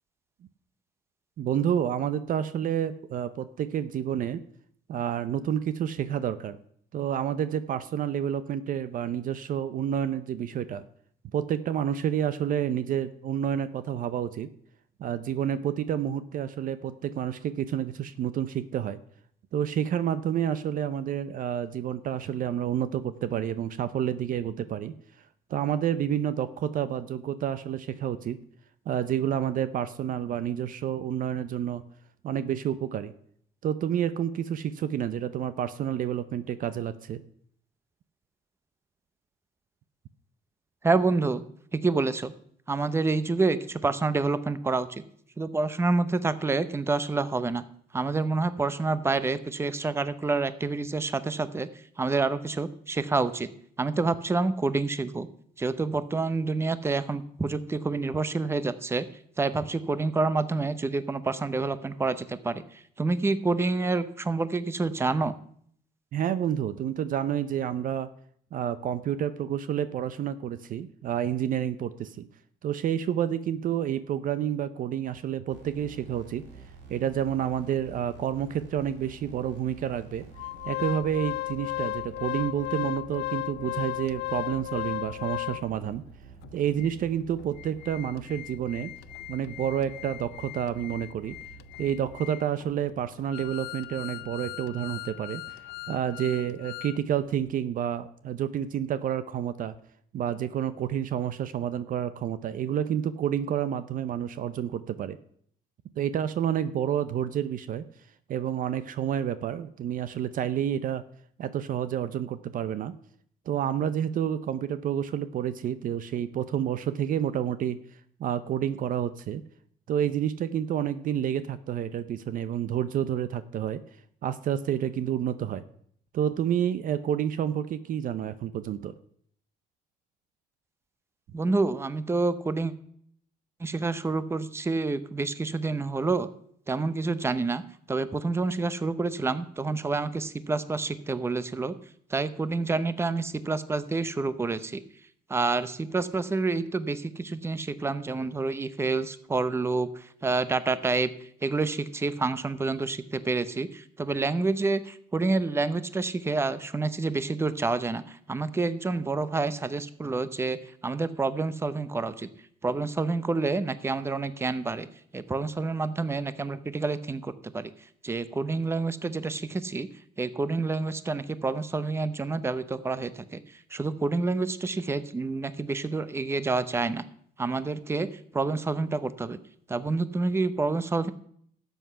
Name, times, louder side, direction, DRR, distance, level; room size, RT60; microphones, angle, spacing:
voice 1, 1.4-4.4 4.9-6.6 6.9-10.8 11.3-14.5 15.0-19.0 19.5-24.9 25.5-28.4 28.9-31.8 32.2-33.1 33.6-37.2 66.1-68.1 68.5-72.3 72.6-76.4 76.9-80.2 80.7-86.0 86.5-88.9 89.3-91.4 91.8-99.7 100.1-105.2 106.0-107.8 108.3-111.0 111.4-112.9 113.5-117.8 118.2-119.4 119.9-123.8 124.2-125.6 126.1-128.9, right 9 dB, 55° right, 14 dB, 0.6 m, -29 dB
voice 2, 40.8-41.4 41.7-42.3 42.7-45.0 45.4-47.6 47.9-53.5 53.8-55.3 55.6-59.1 59.4-65.3 131.3-132.7 133.6-136.3 136.7-137.6 137.9-141.7 142.1-144.8 145.3-162.3 162.6-164.9 165.1-169.9 170.2-177.0 177.4-179.4 179.7-181.1, right 3 dB, 15° right, 14 dB, 0.7 m, -28 dB
sound 1, 75.5-92.2, right 5 dB, 80° right, 3.4 m, -49 dB
Organ, 80.4-85.9 86.4-86.5 86.8-86.9 87.4-97.0 97.3-97.4, left 18 dB, 75° left, 0.4 m, -36 dB
12.5 x 8.0 x 5.6 m, 0.64 s
cardioid pair, 110°, 17 cm